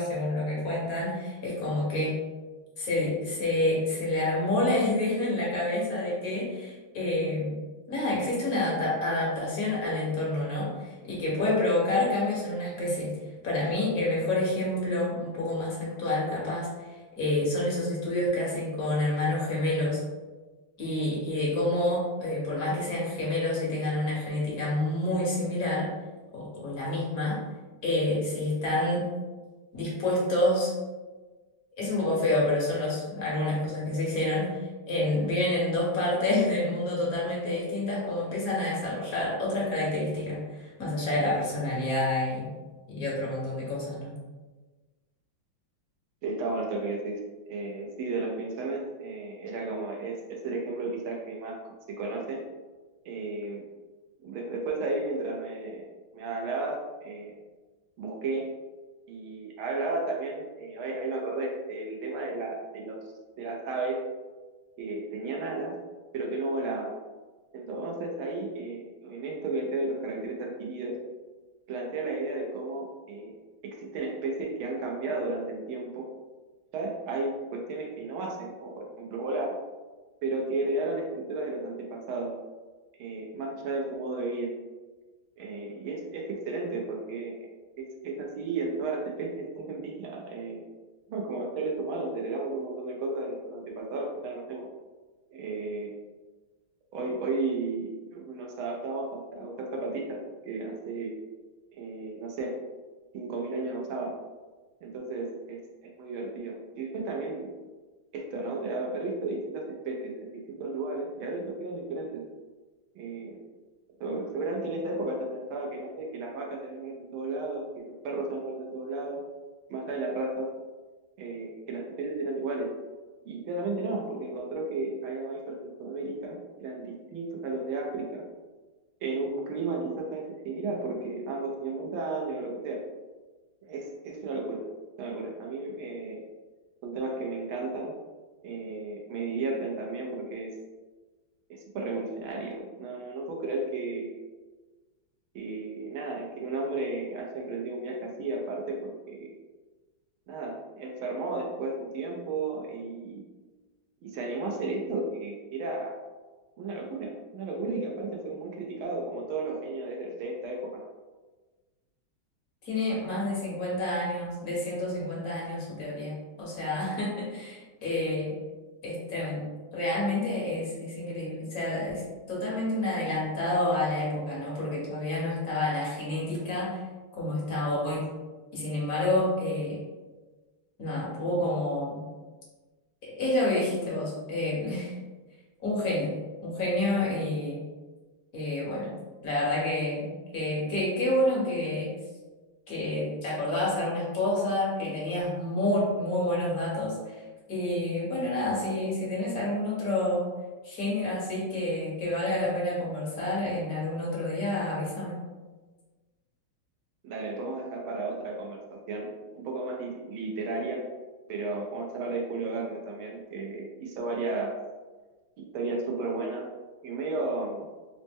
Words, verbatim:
según lo que cuentan, es como que se se se le armó la idea en la cabeza de que, em, nada, existe una adapta adaptación al entorno, ¿no? Y que puede provocar cambios en una especie. Para mí, el mejor ejemplo, un poco más actual, capaz, eh, son esos estudios que hacen con hermanos gemelos y y de cómo, eh, por más que sean gemelos y tengan una genética muy similar o o la misma, eh, si están dispuestos, es un poco feo, pero son los algunas cosas que se hicieron, en viven en dos partes del mundo totalmente distintas, como empiezan a desarrollar otras características, más allá de la personalidad y y otro montón de cosas, ¿no? Sí, está bueno esto que decís. Eh, sí, de los pinzones eh, era como, es, es el ejemplo quizás que más co- se conoce. Eh, de- después ahí, mientras me, me hablabas, eh, busqué y hablaba también, eh, ahí, ahí me acordé, del tema de, la, de, los, de las aves que tenían alas, pero que no volaban. Entonces ahí, eh, en esto que decía de los caracteres adquiridos, plantea la idea de cómo eh, existen especies que han cambiado durante el tiempo. Ya hay cuestiones que no hacen, como por ejemplo volar, pero que heredaron escrituras de los antepasados, eh, más allá de su modo de vida. Eh, y es, es excelente porque es, es así en todas las especies hoy en día. Eh, bueno, como seres humanos heredamos un montón de cosas de nuestros antepasados que ya no hacemos. Eh, hoy, hoy nos adaptamos hasta a usar zapatillas que hace, eh, no sé, cinco mil años no usábamos. Entonces es, es muy divertido. Y después también esto, ¿no? De haber visto distintas especies en distintos lugares y haber visto que eran diferentes. Eh, segu- seguramente en esa época se pensaba que, no sé, que las vacas eran iguales en todos lados, que los perros eran iguales en todos lados, más allá de las razas, eh, que las especies eran iguales. Y claramente no, porque encontró que había mamíferos en Sudamérica que eran distintos a los de África, en un clima quizás a veces similar, porque ambos tenían montaña o lo que sea. Es, es una locura, es una locura. A mí eh, son temas que me encantan, eh, me divierten también porque es es súper revolucionario. No, no, no puedo creer que, que nada, que un hombre haya emprendido un viaje así aparte porque nada, enfermó después de un tiempo y, y se animó a hacer esto que era una locura, una locura y que aparte fue muy criticado como todos los genios de, de esta época, ¿no? Tiene más de cincuenta años, de ciento cincuenta años su teoría. O sea, eh, es tremendo. Realmente es, es increíble. O sea, es totalmente un adelantado a la época, ¿no? Porque todavía no estaba la genética como está hoy. Y sin embargo, eh, nada, tuvo como... Es lo que dijiste vos, eh, un genio, un genio y, y bueno, la verdad que, que, que, qué bueno que que te acordabas algunas cosas, que tenías muy, muy buenos datos. Y bueno, nada, si, si tenés algún otro genio así que, que valga la pena conversar en algún otro día, avísame. Dale, podemos dejar para otra conversación un poco más lit- literaria, pero podemos hablar de Julio Verne también, que hizo varias historias súper buenas y medio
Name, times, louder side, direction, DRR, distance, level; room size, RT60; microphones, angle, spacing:
voice 1, 0.0-2.1 2.8-7.6 7.9-13.1 13.4-16.7 17.2-20.0 20.8-25.9 26.3-27.4 27.8-29.1 29.7-30.7 31.8-34.5 34.9-42.5 42.9-44.1 162.6-168.3 168.8-169.4 169.7-172.0 172.3-176.8 177.1-178.0 178.5-179.8 180.8-182.0 183.0-184.9 185.6-186.1 186.4-187.6 188.3-188.9 189.2-191.9 192.7-196.9 197.5-200.2 200.6-205.1, left 1 dB, 50° left, -5 dB, 1.4 m, -28 dB
voice 2, 46.2-47.2 47.5-52.4 53.0-53.7 54.2-55.8 56.1-57.4 58.0-58.5 59.1-63.0 63.4-64.0 64.8-65.8 66.1-66.9 67.5-71.0 71.7-73.3 73.6-76.1 76.7-79.5 80.2-82.3 83.0-84.5 85.4-87.5 87.8-90.6 91.1-94.7 95.3-96.0 96.9-101.1 101.7-102.6 103.1-104.2 104.8-107.5 108.1-112.2 112.9-113.4 114.0-119.2 119.7-120.5 121.2-122.7 123.2-128.2 129.0-132.8 133.6-134.6 135.0-136.2 136.8-137.9 138.4-140.5 141.5-144.2 145.3-149.3 150.3-153.2 154.0-156.0 156.6-160.9 207.0-210.8 211.3-214.6 215.4-216.5 216.8-217.7, right 3 dB, 80° right, 0 dB, 1.4 m, -33 dB
4.1 x 2.0 x 3.4 m, 1.3 s
omnidirectional pair, 2.3 m